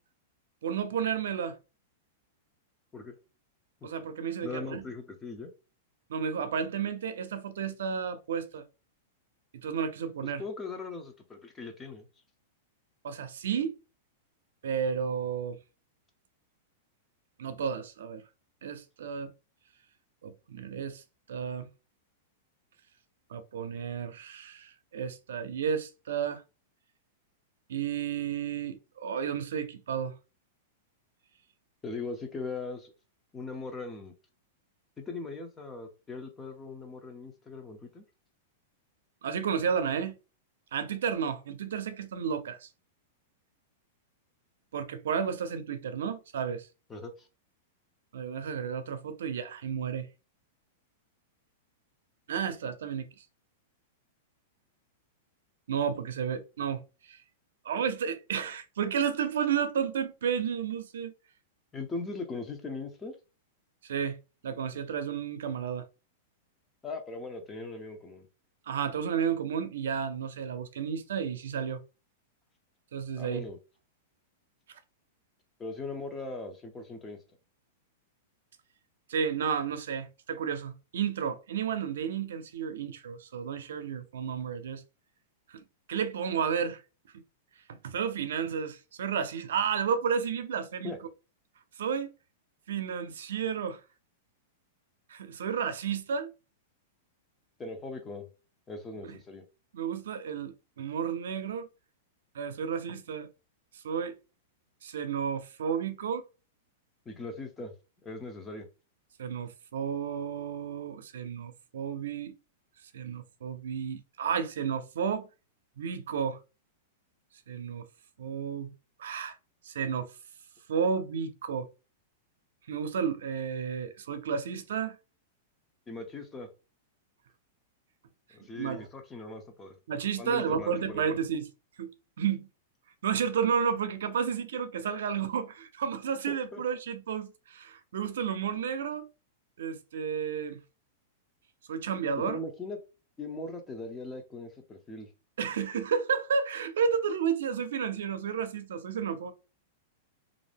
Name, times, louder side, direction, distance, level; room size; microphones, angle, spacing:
voice 1, 0.6-1.6 3.8-4.9 6.1-8.6 9.5-10.4 13.0-13.7 14.6-15.6 17.4-18.2 18.6-19.3 20.2-21.0 21.3-21.7 23.3-26.4 27.7-30.2 39.2-40.2 40.7-42.7 44.7-46.7 48.1-50.1 52.3-53.2 55.7-57.2 57.6-61.1 63.8-64.2 64.4-65.9 68.7-71.8 72.9-73.5 79.1-84.8 85.5-85.6 85.9-86.8 87.1-87.2 87.8-91.0 91.8-92.1 92.7-93.8 95.1-96.3 99.0-99.1 99.7-101.7 102.3-103.3 103.7-104.2 104.8-106.2 109.2-112.3 112.9-115.3 115.8-116.4 117.5-117.8 118.2-118.7 119.0-119.3 119.6-120.1 120.7-121.7 122.7-125.0 128.5-128.9 129.9-131.5 131.8-131.9 132.2-132.5 133.0-139.1 139.6-140.6 141.7-142.4 145.4-149.3, right 7 dB, 85° right, 0.5 m, -32 dB
voice 2, 4.4-5.5 10.2-12.1 31.8-32.9 33.3-34.1 35.0-38.0 46.9-47.3 61.7-63.1 66.8-68.3 73.2-73.6 75.6-77.2 90.8-91.0 97.6-98.3 98.7-99.4 107.1-107.7 108.0-108.7 125.9-126.5 128.3-129.8 130.2-131.1 136.5-136.6 142.3-142.8 143.2-145.1, left 3 dB, 15° left, 0.5 m, -39 dB
2.5 x 2.1 x 3.3 m
supercardioid pair, 160°, 0 cm